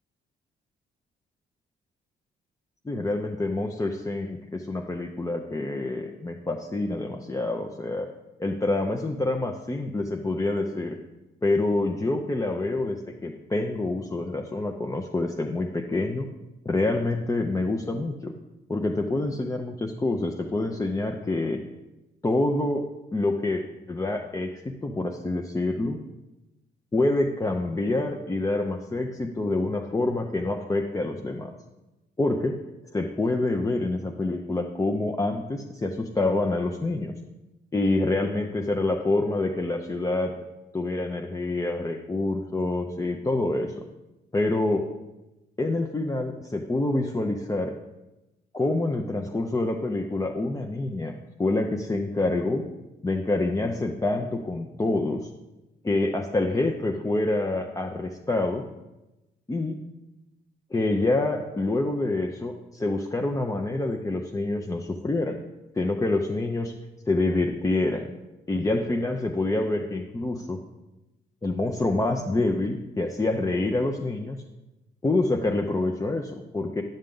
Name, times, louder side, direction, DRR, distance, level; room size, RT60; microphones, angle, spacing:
voice 1, 2.8-8.1 8.4-11.0 11.4-16.3 16.6-18.3 18.7-21.6 22.2-22.9 23.1-26.0 26.9-31.5 32.2-32.5 32.9-37.2 37.7-40.3 40.7-43.8 44.3-44.8 45.6-47.7 48.5-51.1 51.4-52.6 53.0-55.3 55.8-58.6 59.5-59.8 60.7-65.4 65.7-66.7 67.1-68.1 68.5-70.6 71.4-74.4 75.0-76.8, left 2 dB, 15° left, 1 dB, 0.6 m, -27 dB
10.5 x 6.4 x 3.8 m, 1.0 s
cardioid pair, 85°, 19 cm